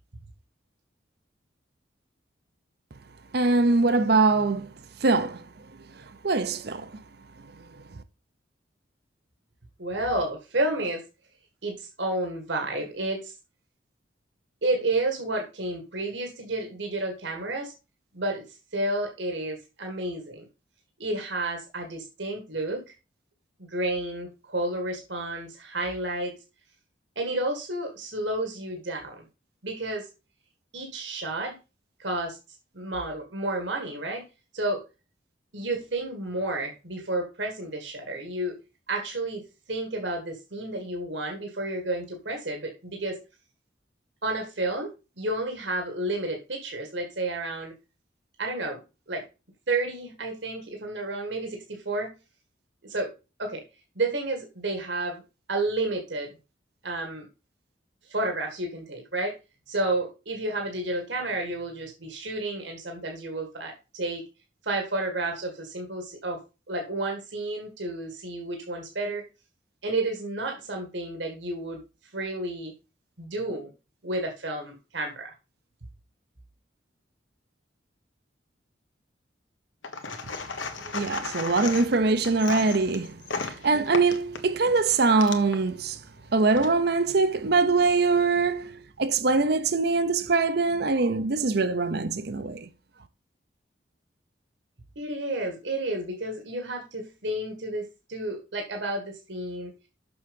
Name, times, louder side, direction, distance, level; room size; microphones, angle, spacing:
voice 1, 3.3-4.7 5.0-5.5 5.9-7.0 7.7-8.0 80.9-86.0 86.3-92.7, right 3 dB, 55° right, 0.7 m, -23 dB
voice 2, 9.8-11.0 11.6-13.3 14.6-17.7 18.1-18.4 18.7-20.4 21.0-22.8 23.6-26.3 27.2-29.2 29.6-30.1 30.7-31.6 32.0-32.4 32.7-34.2 34.5-34.8 35.5-38.5 38.9-39.4 39.7-43.2 44.2-44.9 45.2-47.7 48.4-48.8 49.1-49.2 49.7-52.1 52.8-53.1 53.4-53.6 54.0-55.2 55.5-56.3 56.8-57.3 58.1-59.3 59.7-64.2 64.6-66.4 66.7-69.2 69.8-71.8 72.1-72.7 73.2-73.7 74.0-75.3 95.0-97.8 98.1-99.7, right 2 dB, 75° right, 1.8 m, -31 dB
sound 1, 79.8-85.6 86.4-87.2, left 4 dB, 90° left, 1.3 m, -35 dB
7.0 x 6.2 x 5.2 m
head